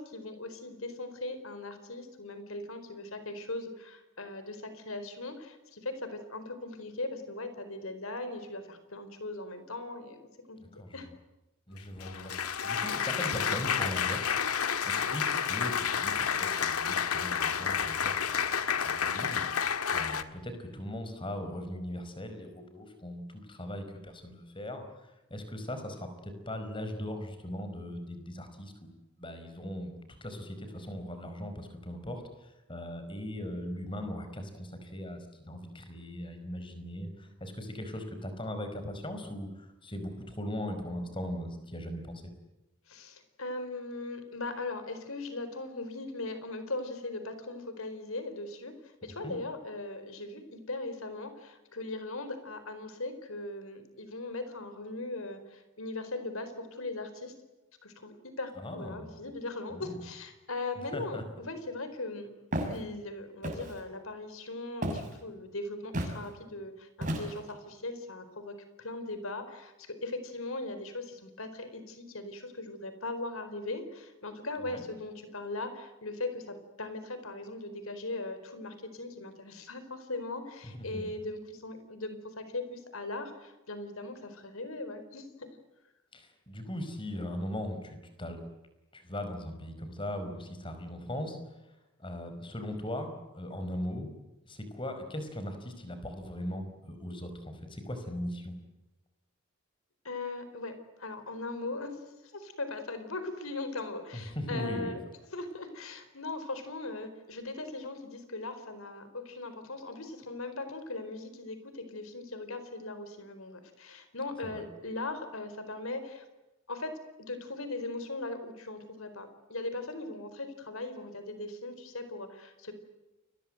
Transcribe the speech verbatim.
qui vont aussi décentrer un artiste ou même quelqu'un qui veut faire quelque chose, heu, de sa création. Ce qui fait que ça peut être un peu compliqué parce que, ouais, tu as des deadlines et tu dois faire plein de choses en même temps et c'est compliqué. D'accord, je vois. Je vois, je vois. Du coup, certaines personnes, à l'inverse, expliquent que effectivement, c'est vrai que les diplômes, les études vont faire rapide. Heu, peut-être que tout le monde sera au revenu universel, les robots feront tout le travail que personne ne veut faire. Est-ce que ça, ça sera peut-être pas l'âge d'or justement de des des artistes où, bah, ils auront toute la société de toute façon aura de l'argent parce que peu importe, heu et heu, l'humain n'aura qu'à se consacrer à ce qu'il a envie de créer, à imaginer. Est-ce que c'est quelque chose que tu attends avec impatience ou c'est beaucoup trop loin et pour l'instant, heu, tu y as jamais pensé? Hem, bah, alors, est-ce que je l'attends? Oui, mais en même temps, j'essaie de pas trop me focaliser dessus. Mais tu vois, Mmh. d'ailleurs, heu, j'ai vu hyper récemment que l'Irlande a annoncé que, mmh, ils vont mettre un revenu, heu, universel de base pour tous les artistes, ce que je trouve hyper cool, voilà, Ah! vive l'Irlande. Mmh. Heu, mais non, ouais, c'est vrai que, mmh, le on va dire, heu, l'apparition et surtout le développement ultra rapide de l'intelligence artificielle, ça provoque plein de débats. Parce qu'effectivement, il y a des choses qui sont pas très éthiques, il y a des choses que je voudrais pas voir arriver. Mais en tout cas, ouais, Ouais. ce dont tu parles là, le fait que ça permettrait, par exemple, de dégager, heu, tout le marketing qui m'intéresse pas forcément et de me concen de me consacrer plus à l'art, bien évidemment que ça ferait rêver, ouais. Du coup, si à un moment tu tu tu tu vas dans un pays comme ça ou si ça arrive en France, heu, selon toi, heu, en un mot, c'est quoi qu'est-ce qu'un artiste il apporte vraiment, heu, aux autres en fait? C'est quoi sa mission? Heu, ouais, alors en un mot, je peux pas, ça va être beaucoup plus long qu'un mot. Oui, oui, Heu, en fait. non, franchement, heu, je déteste les gens qui disent que l'art, ça n'a aucune importance. En plus, ils se rendent même pas compte que la musique qu'ils écoutent et que les films qu'ils regardent, c'est de l'art aussi, mais bon, bref. Non, C'est vrai. heu, l'art, heu, ça permet en fait, de trouver des émotions là où tu en trouverais pas. Il y a des personnes, ils vont rentrer du travail, ils vont regarder des films, tu sais, pour, se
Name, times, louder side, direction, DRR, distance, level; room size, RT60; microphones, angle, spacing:
voice 1, 0.0-10.6 10.9-11.1 42.9-57.3 57.8-62.3 62.6-85.3 100.0-105.0 105.3-116.2 116.7-116.9 117.2-122.7, left 2 dB, 70° left, 10 dB, 4.4 m, -39 dB
voice 2, 11.7-14.4 14.8-19.4 19.9-29.9 30.2-42.2 49.2-49.3 58.6-59.1 59.7-59.9 60.9-61.2 74.7-74.8 80.6-81.1 86.1-88.4 88.9-91.6 92.0-94.1 94.4-98.6 104.1-105.0 114.4-114.6, left 1 dB, 25° left, 8 dB, 5.0 m, -39 dB
Applause, 11.8-20.2, left 7 dB, 85° left, 1.6 m, -30 dB
Walk footsteps, 62.5-62.8 63.4-63.8 64.8-65.2 65.9-66.2 67.0-67.5, right 1 dB, 35° right, 6.2 m, -33 dB
29.5 x 22.5 x 8.0 m, 1.0 s
head